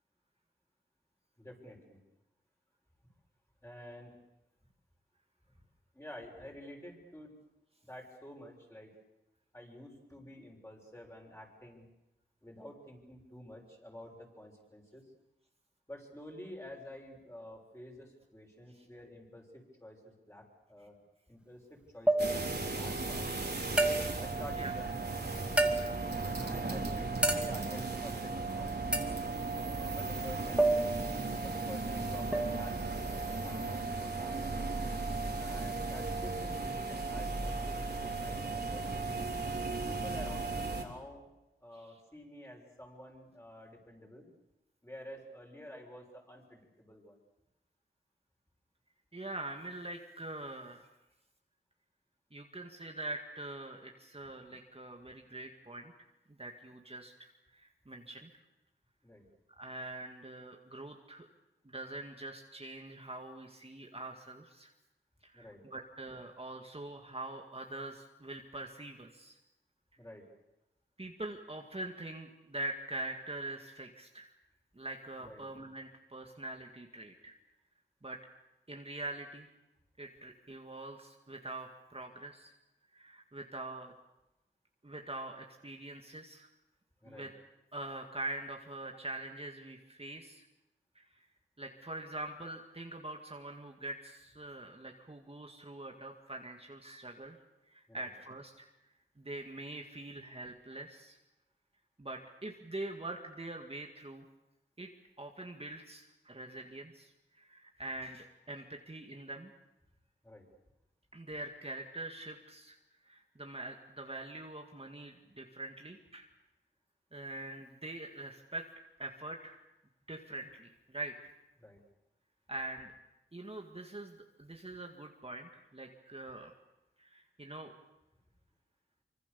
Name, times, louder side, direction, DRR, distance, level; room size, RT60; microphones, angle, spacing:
voice 1, 1.4-2.0 3.6-4.2 5.5-5.6 5.9-7.3 7.8-8.9 9.5-11.9 12.4-15.0 15.9-21.0 21.3-23.4 24.2-25.5 26.4-28.7 29.5-30.9 31.4-34.6 35.4-38.9 39.8-41.3 41.6-44.3 44.8-47.1 59.0-59.2 65.3-65.6 70.0-70.2 75.2-75.4 87.0-87.3 97.9-98.1 110.2-110.5 121.6-121.8, left 1 dB, 15° left, 0 dB, 6.9 m, -50 dB
glass hit bowls, 22.1-22.7 23.8-24.3 25.6-26.2 27.2-27.7 28.9-29.2 30.6-31.3 32.3-32.7, right 2 dB, 5° right, 2.3 m, -30 dB
sound 1, 22.2-40.8, right 3 dB, 60° right, 3.8 m, -36 dB
voice 2, 49.1-50.9 52.3-55.9 56.4-58.3 59.6-61.3 61.6-64.7 65.2-69.4 71.0-74.3 74.7-77.4 78.0-78.2 78.7-79.5 80.0-82.5 82.9-83.9 84.8-86.5 87.1-87.3 87.7-90.4 91.0-91.1 91.6-97.4 97.7-98.7 99.2-101.2 102.0-104.2 104.8-104.9 105.2-109.5 111.1-112.8 113.1-116.3 117.1-118.7 119.0-119.6 120.1-121.3 122.5-122.9 123.3-126.5 127.0-127.7, right 2 dB, 30° right, 2 dB, 2.1 m, -44 dB
25.5 x 25.0 x 7.0 m, 0.96 s
wide cardioid pair, 65°, 19 cm